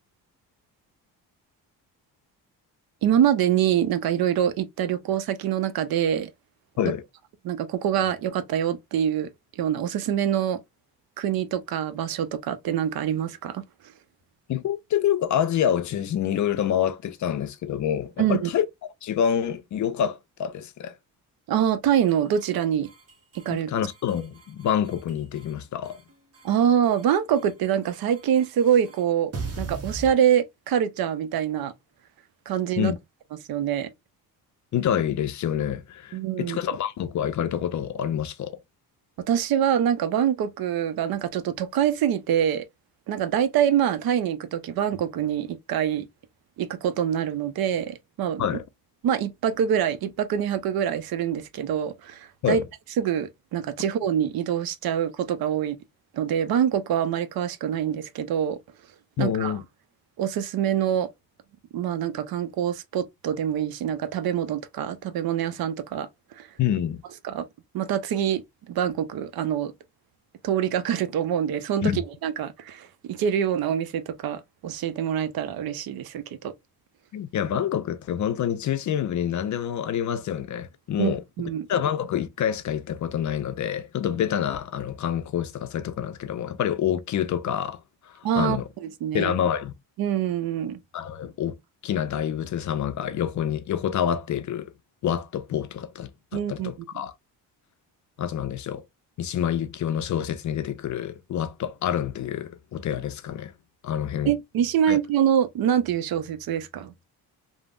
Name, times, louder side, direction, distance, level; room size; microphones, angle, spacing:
voice 1, 3.0-6.3 6.8-6.9 7.4-9.3 9.6-10.6 11.2-13.9 18.2-18.5 21.5-22.9 23.5-23.7 26.4-29.3 29.6-31.7 32.5-32.9 33.5-33.9 36.1-36.6 39.3-42.7 43.1-46.1 46.6-48.6 49.0-52.6 53.0-55.8 56.1-58.6 59.2-59.6 60.2-61.1 61.7-66.5 67.2-67.5 67.7-69.7 70.4-76.5 81.0-81.7 88.2-89.3 90.0-90.8 96.3-97.1 104.3-106.9, right 9 dB, 65° right, 0.5 m, -25 dB
voice 2, 14.5-18.7 19.0-20.9 23.5-26.0 32.8-33.0 34.7-38.6 48.4-48.6 52.4-52.6 59.2-59.6 66.6-67.0 71.8-72.0 77.1-81.2 81.7-88.7 89.1-89.7 90.9-91.5 91.8-94.7 95.0-97.1 98.2-98.8 99.2-103.5 103.8-104.3 104.9-105.0, left 9 dB, 50° left, 0.4 m, -27 dB
sound 1, 22.0-22.5 22.8-23.5 23.8-25.5 25.8-26.5 26.8-27.5 27.8-30.1, right 4 dB, 35° right, 0.9 m, -39 dB
3.3 x 2.0 x 2.3 m
cardioid pair, 90°, 40 cm